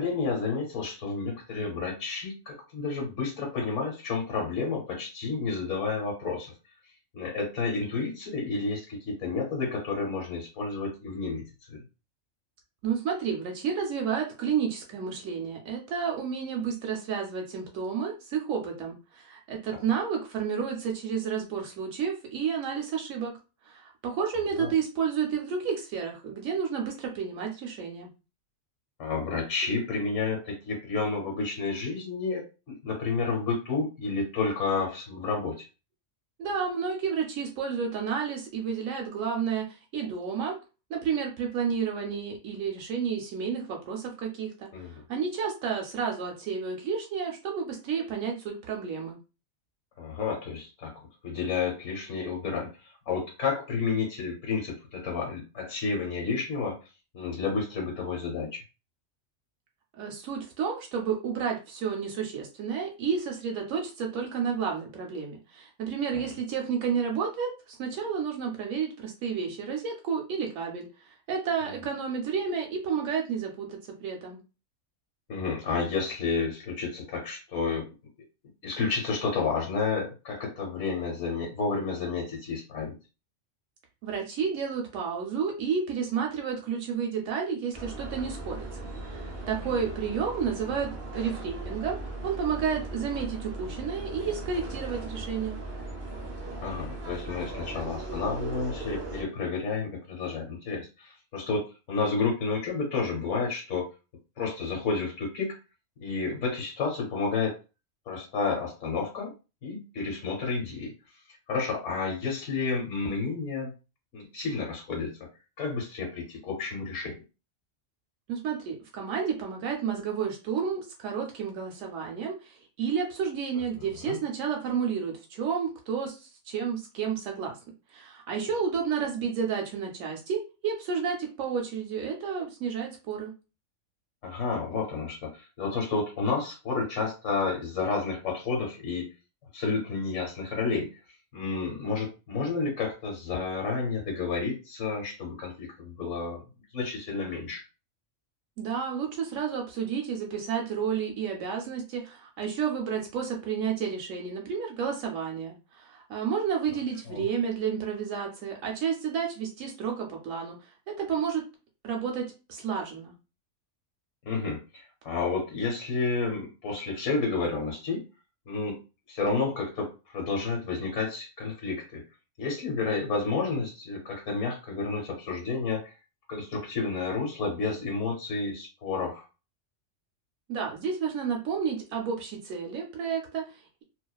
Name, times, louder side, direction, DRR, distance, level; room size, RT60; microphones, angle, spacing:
voice 1, 0.0-6.5 7.1-11.8 19.7-19.8 24.6-24.7 29.0-35.6 44.7-44.9 50.0-50.9 51.2-56.8 57.1-58.6 66.1-66.3 75.3-77.9 78.6-82.9 89.6-89.8 96.6-103.9 104.4-105.6 106.0-107.6 108.1-109.3 109.6-110.9 111.5-113.7 114.1-115.3 115.6-117.2 124.0-124.2 134.2-139.1 139.5-140.9 141.3-146.4 146.7-147.6 157.1-157.3 164.2-168.0 168.5-168.8 169.1-172.0 172.4-175.9 176.3-179.2, left 4 dB, 80° left, 1 dB, 1.3 m, -31 dB
voice 2, 12.8-23.3 23.6-28.1 36.4-40.6 40.9-44.7 45.1-49.2 60.0-74.4 84.0-92.0 92.2-95.6 118.3-127.6 127.9-133.3 148.6-160.6 160.9-161.4 161.8-163.1 180.5-183.8, right 6 dB, 90° right, 0 dB, 0.9 m, -31 dB
sound 1, 87.7-99.2, right 2 dB, 30° right, 0.4 m, -38 dB
2.4 x 2.4 x 2.2 m, 0.31 s
omnidirectional pair, 1.3 m